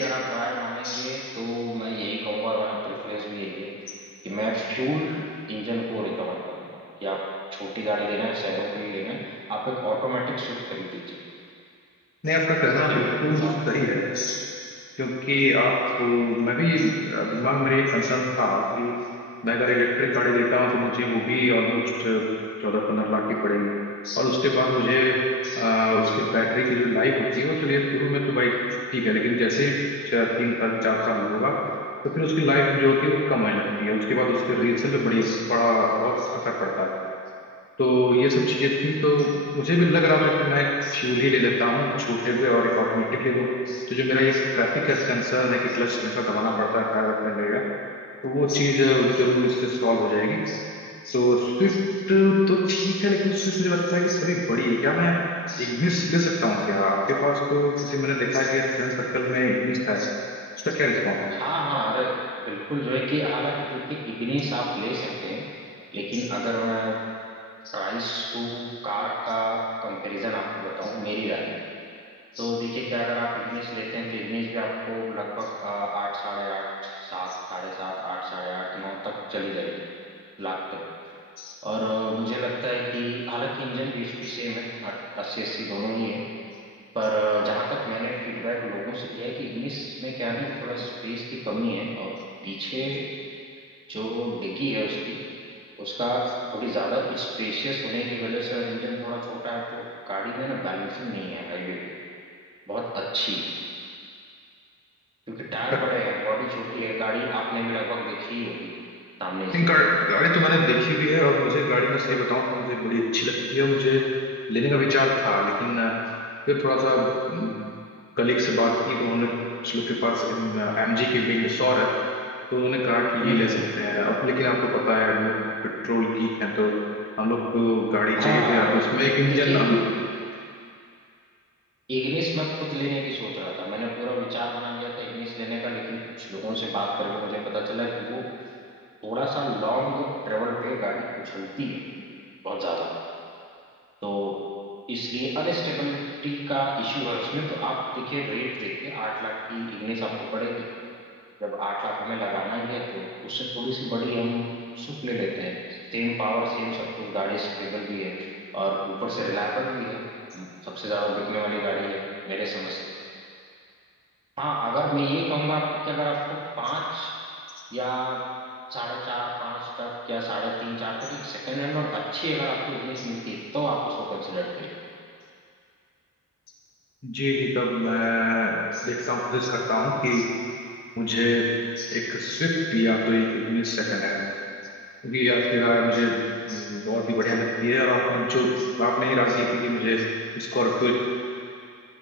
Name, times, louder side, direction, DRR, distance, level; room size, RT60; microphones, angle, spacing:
voice 1, 0.0-3.7 4.2-6.6 7.0-7.2 7.5-11.2 12.9-13.5 40.2-40.3 61.3-65.4 65.9-67.0 67.7-71.6 72.4-79.7 80.4-80.8 81.6-86.2 86.9-92.2 92.4-93.1 93.9-95.2 95.8-102.0 102.7-103.4 105.3-108.7 109.2-109.7 123.2-123.7 128.2-128.8 129.2-129.6 131.9-138.3 139.0-141.9 142.4-142.9 144.0-144.4 144.9-150.6 151.4-158.3 158.5-160.0 160.3-162.0 162.3-162.8 164.4-166.2 166.6-167.1 167.7-168.2 168.7-174.7, right 1 dB, 25° right, -3 dB, 2.1 m, -29 dB
voice 2, 12.2-14.4 15.0-19.0 19.4-22.3 22.6-23.7 24.0-28.6 28.9-31.6 32.0-36.9 37.8-47.6 48.2-50.6 51.0-60.1 60.6-61.4 67.6-67.7 72.3-72.5 81.4-81.5 105.7-105.8 109.5-114.1 114.5-116.0 116.5-117.6 118.2-119.4 119.6-122.0 122.5-126.8 127.2-129.8 173.0-173.1 177.0-180.4 181.0-184.4 185.0-186.2 186.5-190.9, left 1 dB, 45° left, -1 dB, 1.6 m, -23 dB
16.0 x 11.5 x 4.5 m, 2.3 s
head